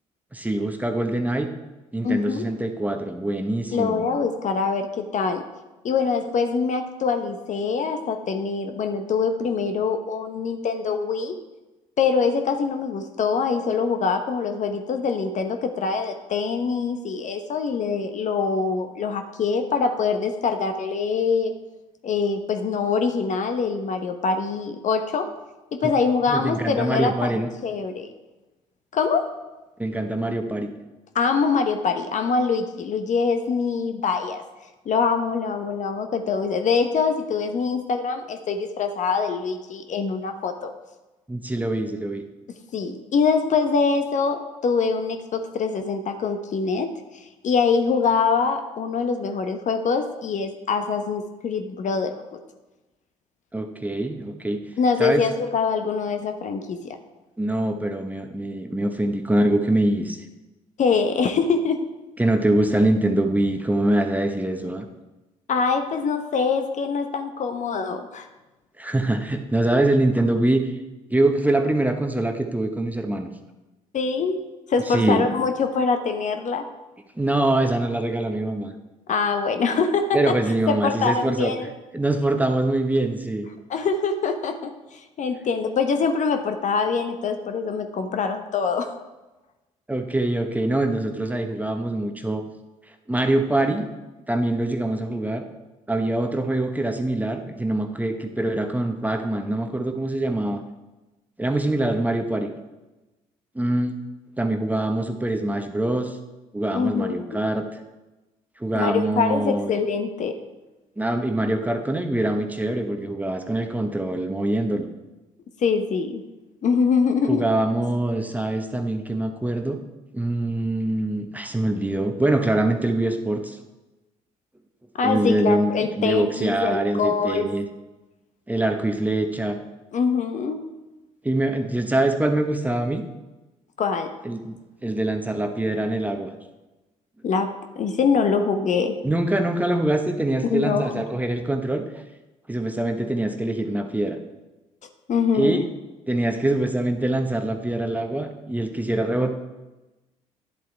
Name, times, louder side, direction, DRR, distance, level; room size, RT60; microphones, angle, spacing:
voice 1, 0.3-1.5 1.9-4.1 25.8-25.9 26.3-27.5 29.8-30.7 41.3-42.2 53.5-54.6 55.0-55.3 57.4-60.2 62.2-64.9 68.8-70.8 71.1-73.3 74.9-75.3 77.2-78.7 80.1-81.5 81.9-83.5 89.9-92.4 93.1-93.9 94.3-95.4 95.9-100.6 101.4-102.5 103.5-103.9 104.4-106.2 106.5-107.6 108.6-109.7 111.0-114.9 117.3-119.8 120.1-123.6 125.0-127.6 128.5-129.6 131.2-133.0 134.2-134.6 134.8-136.3 139.0-141.8 142.5-144.2 145.3-145.6 146.1-149.3, right 1 dB, 10° right, 6 dB, 1.1 m, -24 dB
voice 2, 2.0-2.4 3.7-5.4 5.8-11.3 12.0-21.5 22.0-25.3 25.7-27.3 27.6-28.1 28.9-29.3 31.1-34.4 34.9-40.7 42.7-52.1 54.8-57.0 60.8-61.9 65.5-68.3 73.9-74.4 74.7-76.7 79.1-80.4 80.7-81.7 83.7-88.9 106.7-107.1 108.7-110.4 115.6-116.2 116.6-117.5 124.9-127.5 129.9-130.6 133.8-134.1 137.2-139.0 140.5-141.0 145.1-145.6, left 5 dB, 50° left, 7 dB, 0.9 m, -24 dB
11.0 x 7.8 x 3.4 m, 1.1 s
hypercardioid pair, 50°, 17 cm